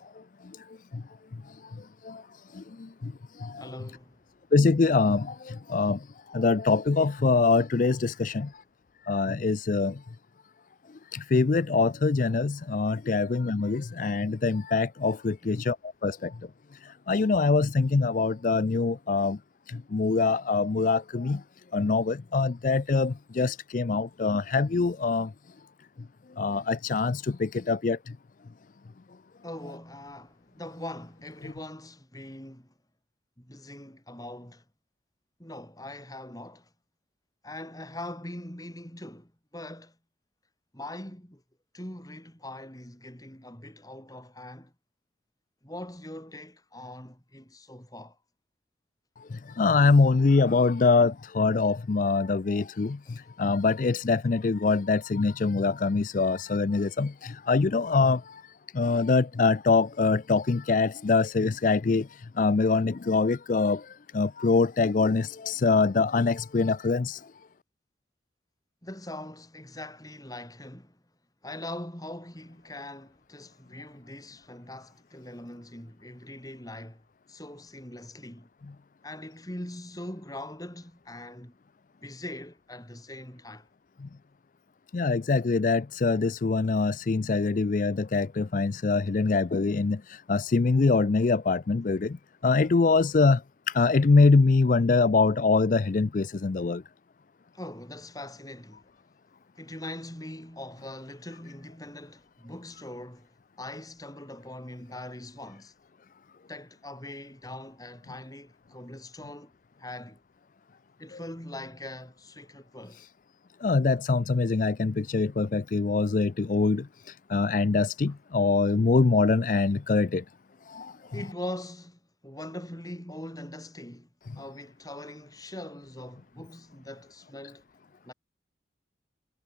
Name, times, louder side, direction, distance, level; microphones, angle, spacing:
voice 1, 2.5-3.1 3.4-3.7 4.5-6.0 6.3-8.5 9.1-10.0 11.1-15.8 16.0-16.3 16.8-19.4 19.7-21.4 21.7-25.3 26.4-28.0 49.3-58.4 58.7-67.2 84.0-84.1 84.9-92.2 92.4-93.4 93.7-96.8 113.6-120.2 120.7-120.9, left 4 dB, 45° left, 0.4 m, -24 dB
voice 2, 3.6-4.2 8.3-8.4 15.4-15.6 29.4-32.7 33.4-34.6 35.4-36.7 37.4-40.0 40.7-41.4 41.7-44.7 45.6-48.2 53.1-53.2 68.8-71.0 71.4-77.0 77.3-78.5 79.0-81.5 82.0-83.7 97.5-98.9 99.6-103.3 103.6-105.7 106.5-109.5 109.8-110.2 111.0-113.0 121.1-124.1 124.3-127.6 128.0-128.1, left 1 dB, 20° left, 4.3 m, -42 dB
head